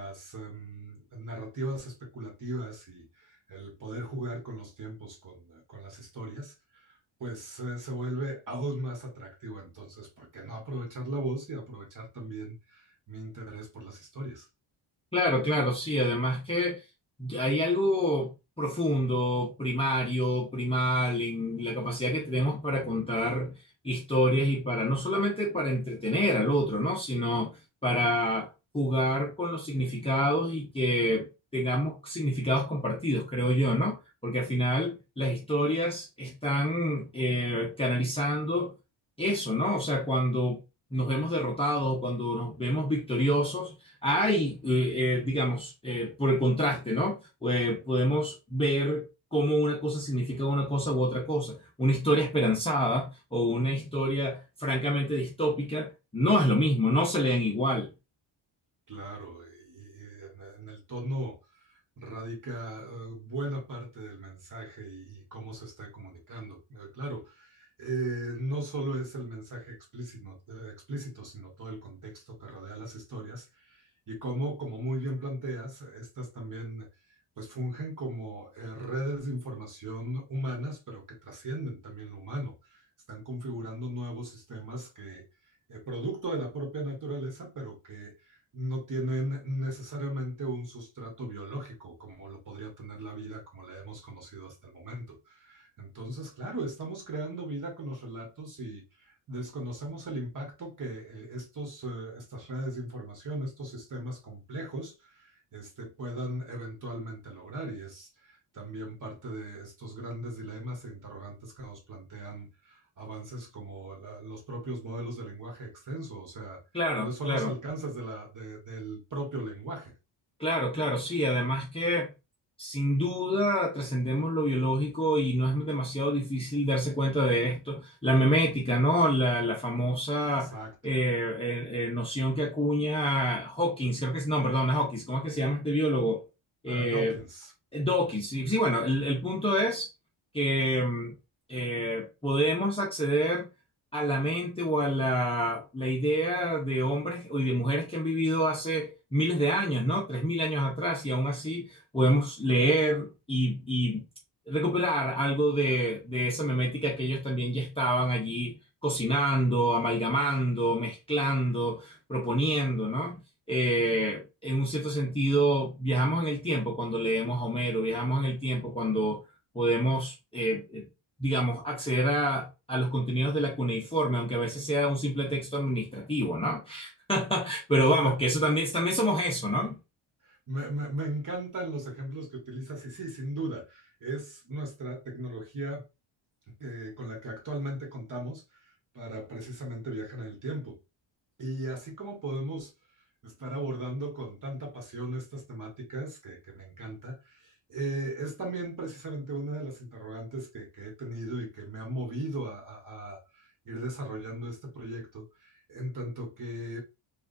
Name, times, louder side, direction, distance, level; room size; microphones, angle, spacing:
voice 1, 0.0-6.5 6.8-14.4 58.9-61.4 62.0-76.9 77.4-82.8 83.1-85.2 85.7-116.6 117.0-119.9 130.3-131.0 136.7-137.5 178.0-178.1 180.2-185.8 186.5-190.8 191.4-192.7 193.2-206.8, right 1 dB, 40° right, 1.6 m, -37 dB
voice 2, 15.1-16.8 17.2-18.3 18.6-23.5 23.8-27.5 27.8-28.5 28.7-34.0 34.2-38.7 39.2-40.6 40.9-43.7 44.0-49.0 49.3-57.9 116.7-117.5 120.4-122.1 122.6-130.5 130.8-136.2 136.6-137.2 137.7-139.9 140.3-141.1 141.5-143.5 143.9-154.0 154.5-158.5 158.8-163.2 163.5-169.2 169.5-170.9 171.2-179.8, equal, 10° left, 0.7 m, -27 dB
4.8 x 2.5 x 2.6 m
wide cardioid pair, 155°, 49 cm